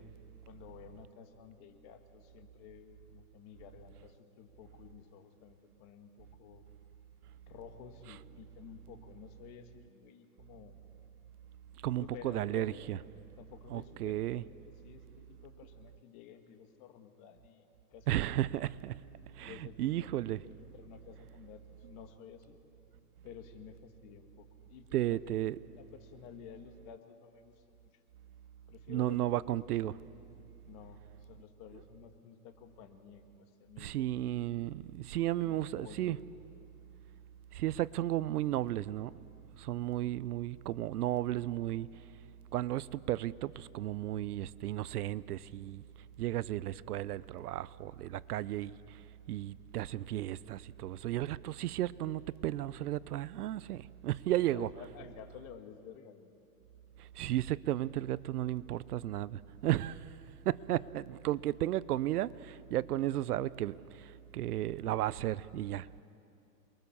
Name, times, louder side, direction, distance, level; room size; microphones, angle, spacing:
voice 1, 0.4-6.6 7.5-10.7 12.0-13.0 13.4-14.6 14.8-15.0 15.4-17.6 17.9-18.5 19.4-22.6 23.2-25.4 25.7-27.5 27.8-27.9 28.7-29.6 29.8-30.0 30.6-34.1 35.4-36.2 54.5-56.3, left 8 dB, 30° left, 1.5 m, -53 dB
voice 2, 11.8-13.0 13.7-14.4 18.1-18.9 19.4-20.4 24.9-25.6 28.9-29.9 33.8-36.2 37.5-39.1 39.6-41.9 42.5-45.8 46.2-48.8 49.3-54.7 57.2-60.0 60.5-66.0, right 14 dB, 70° right, 0.7 m, -34 dB
28.0 x 22.0 x 7.1 m
supercardioid pair, 165°, 47 cm